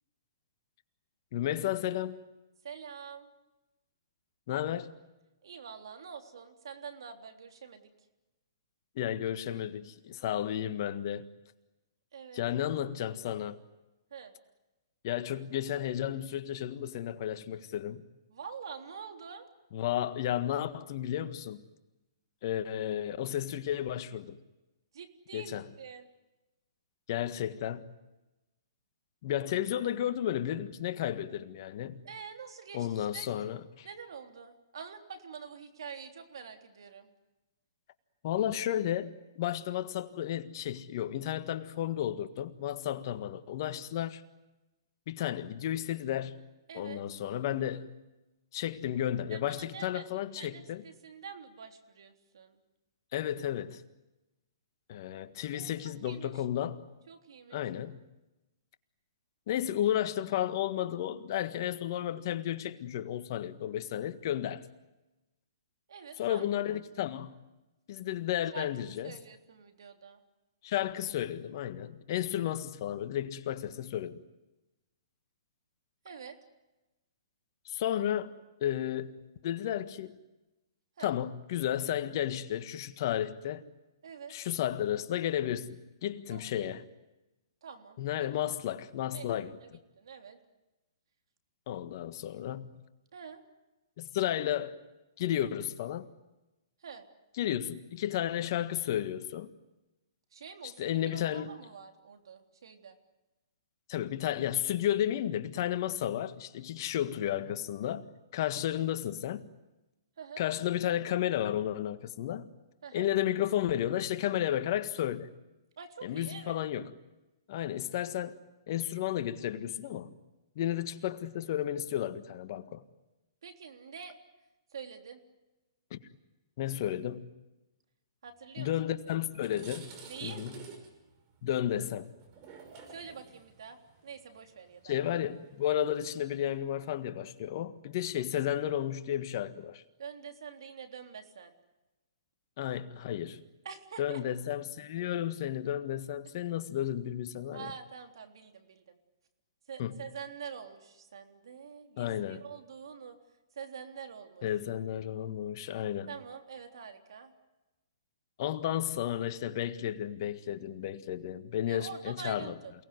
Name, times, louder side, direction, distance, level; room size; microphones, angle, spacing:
voice 1, 1.3-2.2 4.5-4.9 8.9-11.2 12.3-13.6 15.0-18.0 19.7-21.6 22.4-24.4 25.3-25.6 27.1-27.9 29.2-32.0 32.7-33.9 38.2-44.2 45.1-46.4 46.7-48.0 48.5-50.8 53.1-53.8 54.9-56.8 57.5-58.0 59.5-64.7 66.2-67.4 67.9-69.1 70.6-74.2 77.6-78.3 78.6-80.2 81.0-83.6 84.3-86.8 88.0-89.5 91.7-92.8 94.0-94.8 95.2-96.1 97.4-99.5 100.6-101.5 103.9-108.1 108.3-109.5 110.4-112.5 112.9-115.3 116.0-116.9 117.5-118.4 118.7-120.1 120.5-122.8 125.9-126.0 126.6-127.3 128.6-129.9 130.2-130.5 131.4-132.1 134.8-139.8 142.6-143.4 144.0-147.7 149.8-150.0 152.0-152.4 154.4-156.1 158.4-162.5, left 11 dB, 50° left, 1.6 m, -33 dB
voice 2, 2.6-3.3 5.4-7.9 12.1-12.4 14.1-14.3 18.3-19.5 24.9-26.1 32.0-33.3 33.8-37.1 46.7-47.0 49.3-50.0 50.4-52.6 55.5-56.5 57.1-57.6 65.9-66.5 68.5-68.7 69.0-70.2 76.0-76.4 81.0-81.1 84.0-84.3 86.3-86.8 87.6-88.3 89.1-89.7 90.0-90.4 93.1-93.4 94.6-94.7 96.8-97.1 100.3-103.0 110.2-110.4 112.8-113.1 115.8-116.6 123.4-124.1 124.7-125.2 128.2-128.7 130.1-130.4 132.9-135.0 138.2-138.3 140.0-141.5 143.6-144.2 147.5-149.0 149.7-153.2 153.6-154.5 156.1-157.3 161.7-162.7, right 6 dB, 70° right, 3.5 m, -46 dB
sound 1, 128.9-129.0 129.2-136.6, right 5 dB, 35° right, 5.8 m, -51 dB
28.5 x 19.0 x 9.6 m
hypercardioid pair, 140°, 3 cm